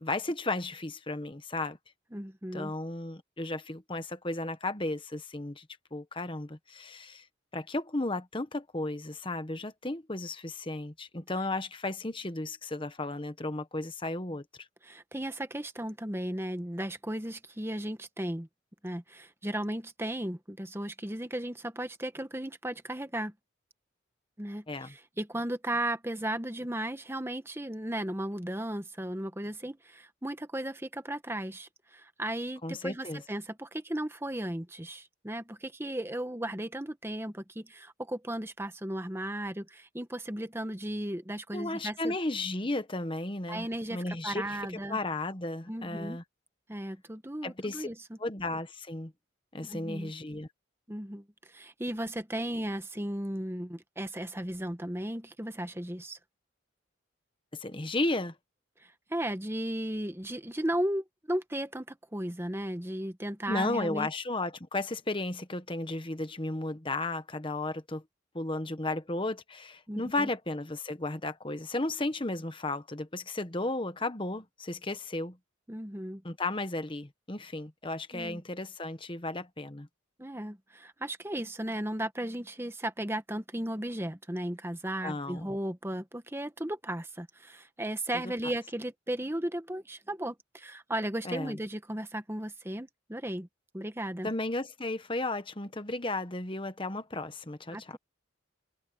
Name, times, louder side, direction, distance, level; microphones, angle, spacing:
voice 1, 0.0-1.8 2.5-5.7 5.9-7.2 7.5-14.4 24.7-24.9 32.6-33.2 41.5-44.6 44.9-46.2 47.4-47.9 48.2-49.1 49.5-50.5 57.5-58.3 63.5-68.0 68.3-75.4 76.2-79.9 85.0-85.5 91.2-91.6 94.2-98.0, left 2 dB, 25° left, 1.2 m, -34 dB
voice 2, 2.1-2.7 14.8-18.5 18.8-23.3 24.4-42.2 43.5-45.0 45.7-46.2 46.7-48.2 49.7-50.1 50.9-56.2 58.8-64.1 69.9-70.3 75.7-76.2 78.1-78.4 80.2-93.5 93.7-94.3 97.7-98.0, right 1 dB, 10° right, 1.1 m, -35 dB
head